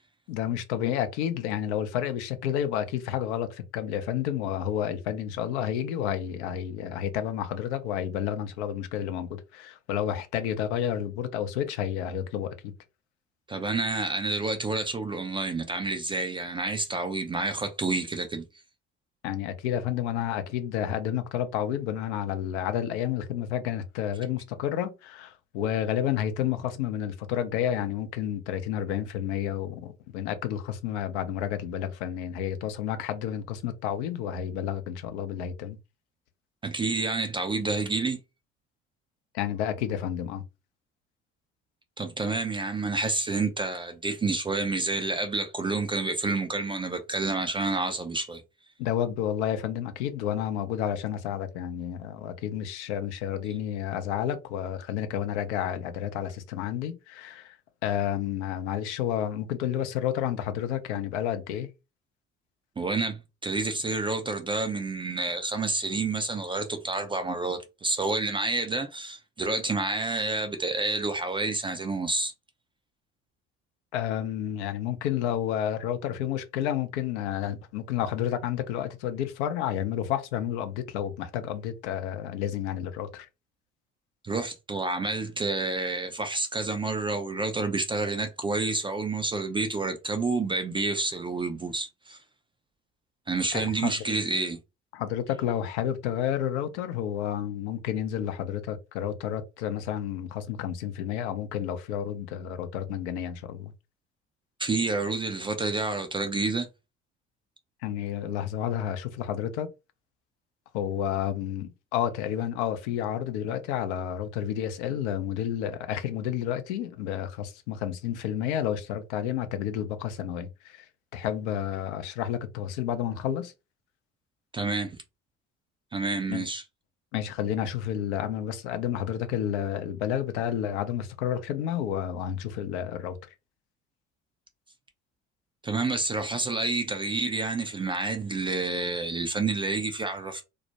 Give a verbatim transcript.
ده مش طبيعي اكيد، يعني لو الفرق بالشكل ده يبقى اكيد في حاجه غلط في الكابل يا فندم، وهو الفني ان شاء الله هيجي وهي هي... هيتابع مع حضرتك وهيبلغنا ان شاء الله بالمشكله اللي موجوده. ولو احتاج يتغير البورت او سويتش هي... هيطلبه اكيد. طب انا انا دلوقتي ورق شغل اونلاين اتعامل ازاي؟ يعني انا عايز تعويض، معايا خط وي كده كده. يعني اكيد يا فندم انا اكيد هقدم لك طلب تعويض بناء على ال- عدد الايام اللي الخدمه فيها كانت غير مستقره، وغالبا هيتم خصم من الفاتوره الجايه، يعني ممكن تلاتين اربعين في المية، وبنأكد الخصم بعد مراجعه البلاغ فنيا. هيتواصل معك حد من قسم التعويض وهيبلغك ان شاء الله باللي هيتم. اكيد يعني التعويض ده هيجيلي. يعني ده اكيد يا فندم اه. طب تمام يا عم، انا حاسس ان انت اديتني شويه مش زي اللي قبلك كلهم كانوا بيقفلوا المكالمه وانا بتكلم، عشان انا عصبي شويه. ده واجبي والله يا فندم اكيد، وانا موجود علشان اساعدك يعني، واكيد مش مش هيرضيني ازعلك. وخليني كمان اراجع الاعدادات على السيستم عندي. أم، معلش، هو ممكن تقول لي بس الراوتر عند حضرتك يعني بقاله قد ايه؟ وانا ابتديت اشتري الراوتر ده من آه، خمس سنين مثلا، وغيرته بتاع اربع مرات، بس هو اللي معايا ده دلوقتي معايا بقاله حوالي سنتين ونص. أم، يعني ممكن لو الراوتر فيه مشكلة، ممكن آه، ممكن لو حضرتك عندك الوقت توديه الفرع يعملوا فحص ويعملوا ابديت لو محتاج ابديت لازم يعني للراوتر. رحت وعملت آه، فحص كذا مرة، والراوتر بيشتغل هناك كويس، وأول ما أوصل البيت وأركبه بقى بيفصل ويبوظ. أنا مش فاهم دي حض- مشكلة إيه. حضرتك لو حابب تغير الراوتر، هو ممكن ينزل لحضرتك راوترات مثلا خصم خمسين في المية، أو ممكن لو في عروض راوترات مجانية إن شاء الله. في عروض الفترة دي على راوترات جديدة؟ يعني لحظة واحدة هشوف لحضرتك. هو م، اه تقريبا اه في عرض دلوقتي على راوتر في دي اس ال موديل اخر موديل دلوقتي بخصم خمسين في المية لو اشتركت عليه مع تجديد الباقة سنويا. تحب آه، اشرح لك التفاصيل بعد ما نخلص؟ تمام. تمام ماشي. ماشي، خلينا اشوف ال- اعمل بس اقدم لحضرتك ال- البلاغ بتاع ال- عدم استقرار الخدمة و- وهنشوف ال- الراوتر. تمام، بس لو حصل أي تغيير يعني في الميعاد ل- للفني اللي هيجي فيه عرفني.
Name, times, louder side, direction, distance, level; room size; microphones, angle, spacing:
voice 1, 0.3-12.7 19.2-35.8 39.3-40.4 48.8-57.6 57.8-61.7 73.9-83.3 93.5-94.1 94.9-103.7 107.8-109.7 110.7-123.5 126.3-126.5 127.1-133.2, left 10 dB, 70° left, 0.6 m, -30 dB
voice 2, 13.5-18.4 36.6-38.2 42.0-48.4 62.8-72.3 84.2-92.2 93.3-94.6 104.6-106.7 124.5-125.0 125.9-126.6 135.6-140.4, right 3 dB, 15° right, 0.3 m, -29 dB
2.2 x 2.0 x 2.7 m
figure-of-eight pair, 55°, 36 cm